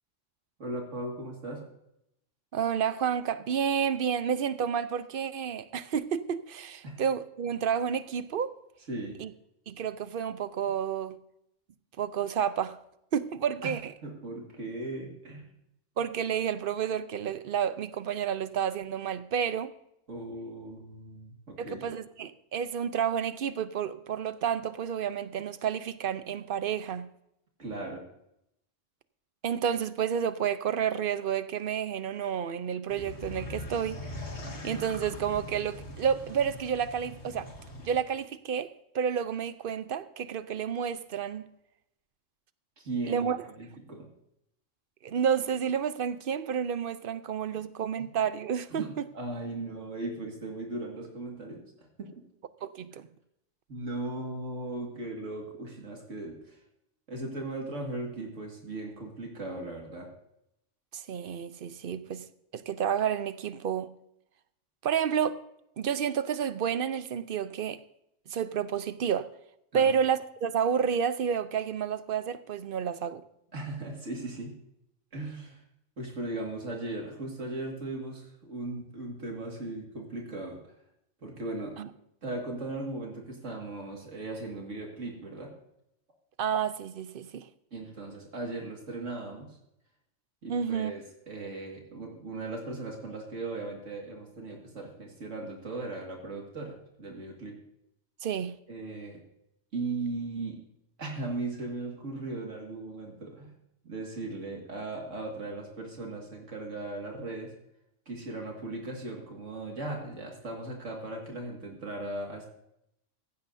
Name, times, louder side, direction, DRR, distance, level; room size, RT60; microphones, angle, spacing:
voice 1, 0.6-1.6 6.8-7.0 8.9-9.2 13.6-13.7 14.0-15.5 20.1-21.9 27.6-28.0 42.8-44.1 47.5-47.6 48.7-52.3 53.7-56.6 57.1-60.1 69.7-69.9 73.5-74.5 75.1-75.6 76.0-80.7 81.2-81.8 82.2-85.5 87.7-89.5 90.4-97.6 98.7-99.2 99.7-100.6 101.0-103.5 103.8-107.5 108.1-112.5, right 2 dB, 80° right, 0 dB, 2.3 m, -38 dB
voice 2, 2.5-8.5 9.2-9.3 9.7-11.2 12.0-12.8 13.1-13.9 16.0-19.7 21.6-27.1 29.4-34.0 34.6-37.5 37.9-38.7 38.9-41.5 43.1-43.4 45.0-49.0 52.6-53.1 60.9-62.2 62.5-63.9 64.8-65.4 65.8-67.8 68.3-69.3 69.7-73.2 81.8-81.9 86.4-87.5 90.5-90.9 98.2-98.5, right 8 dB, 55° right, 13 dB, 0.7 m, -30 dB
sound 1, 32.9-38.0, left 1 dB, 60° left, 2.1 m, -41 dB
15.5 x 15.5 x 2.6 m, 0.79 s
omnidirectional pair, 1.3 m